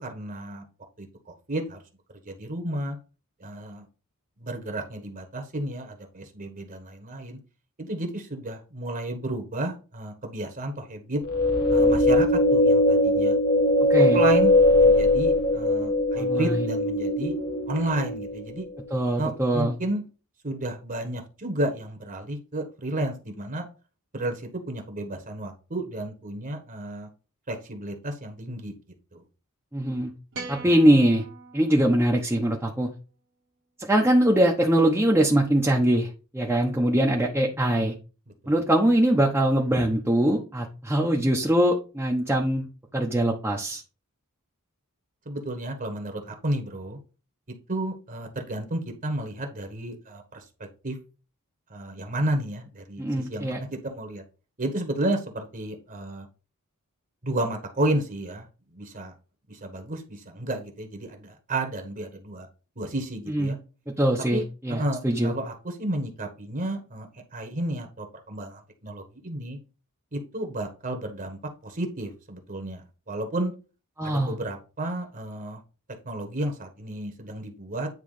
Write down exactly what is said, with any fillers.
karena waktu itu Covid harus bekerja di rumah, eee, bergeraknya dibatasin ya, ada P S B B dan lain-lain, itu jadi sudah mulai berubah, eee, kebiasaan atau habit, eee, masyarakat tuh yang tadinya Oke. offline menjadi, eee, hybrid Online. dan menjadi online gitu ya. Jadi, Betul eee, betul. mungkin sudah banyak juga yang beralih ke freelance, di mana freelance itu punya kebebasan waktu dan punya, eee, fleksibilitas yang tinggi gitu. Mhm. Tapi ini, ini juga menarik sih menurut aku. Sekarang kan udah teknologi udah semakin canggih, ya kan? Kemudian ada A I. Betul. Menurut kamu ini bakal ngebantu atau justru ngancam pekerja lepas? Sebetulnya kalau menurut aku nih Bro, itu, eee, tergantung kita melihat dari, eee, perspektif, eee, yang mana nih ya, dari Mhm, sisi yang mana iya. kita mau lihat. Ya itu sebetulnya seperti, eee, dua mata koin sih ya, bisa bisa bagus bisa enggak gitu ya. Jadi ada A dan B, ada dua dua sisi gitu ya. Mhm, betul sih, Tapi iya heeh, setuju. kalau aku sih menyikapinya, eee, A I ini atau perkembangan teknologi ini, itu bakal berdampak positif sebetulnya. Walaupun ada Oh. beberapa, eee, teknologi yang saat ini sedang dibuat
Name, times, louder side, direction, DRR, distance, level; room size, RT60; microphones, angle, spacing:
voice 1, 0.0-0.6 1.0-1.1 1.5-1.8 2.2-3.0 3.4-3.8 4.4-7.4 7.8-11.2 11.7-13.4 14.1-17.3 17.7-18.7 19.2-20.1 20.4-23.7 24.1-27.1 27.5-28.7 29.1-29.2 37.7-37.8 38.4-38.5 45.2-47.0 47.7-50.4 50.8-51.0 51.7-54.2 54.6-56.3 57.2-58.4 58.7-59.1 59.5-62.5 62.8-63.6 64.3-69.6 70.1-72.8 73.1-73.5 74.0-75.6 76.0-77.9, right 1 dB, 40° right, 4 dB, 1.4 m, -32 dB
sound 1, 11.2-18.6, left 1 dB, 50° left, 0.9 m, -21 dB
voice 2, 16.2-16.7 18.9-19.7 29.7-30.1 30.5-31.2 31.5-32.9 33.8-36.1 36.3-37.9 38.5-42.7 42.9-43.8 53.0-53.6 63.3-63.6 64.0-65.3 74.0-74.3, right 1 dB, 10° right, -2 dB, 1.0 m, -22 dB
sound 2, 30.3-32.7, right 3 dB, 55° right, 1.4 m, -42 dB
9.5 x 3.3 x 5.0 m, 0.34 s
head